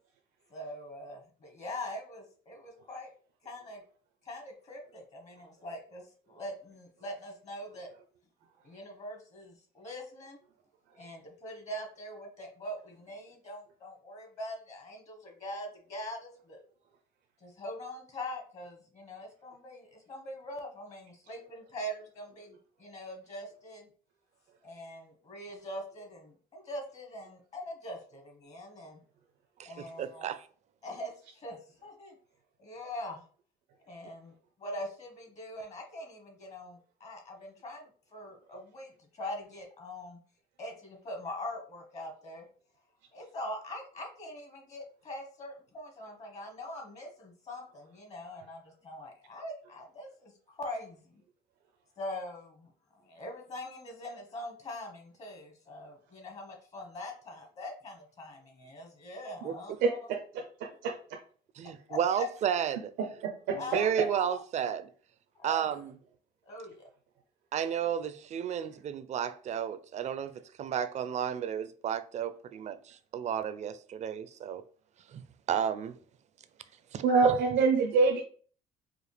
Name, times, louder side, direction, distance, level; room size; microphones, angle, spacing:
voice 1, 0.5-3.1 3.4-3.8 4.2-7.9 8.6-10.4 10.9-16.6 17.4-23.9 24.6-29.0 29.6-30.3 30.8-32.2 32.6-33.2 33.9-34.3 34.6-40.2 40.6-42.4 43.1-51.2 52.0-52.7 52.9-60.0 61.9-62.3 63.6-64.4 65.4-65.7 66.4-66.9, left 1 dB, 40° left, 1.1 m, -43 dB
voice 2, 29.6-30.5 59.4-59.8 61.6-62.9 63.5-64.9 65.4-65.9 67.5-74.6 75.1-76.0 76.9-77.4, right 9 dB, 45° right, 0.4 m, -32 dB
voice 3, 59.8-60.2 60.8-60.9 63.5-63.6 77.0-78.2, right 4 dB, 85° right, 0.6 m, -24 dB
4.9 x 2.1 x 3.3 m
cardioid pair, 110°, 17 cm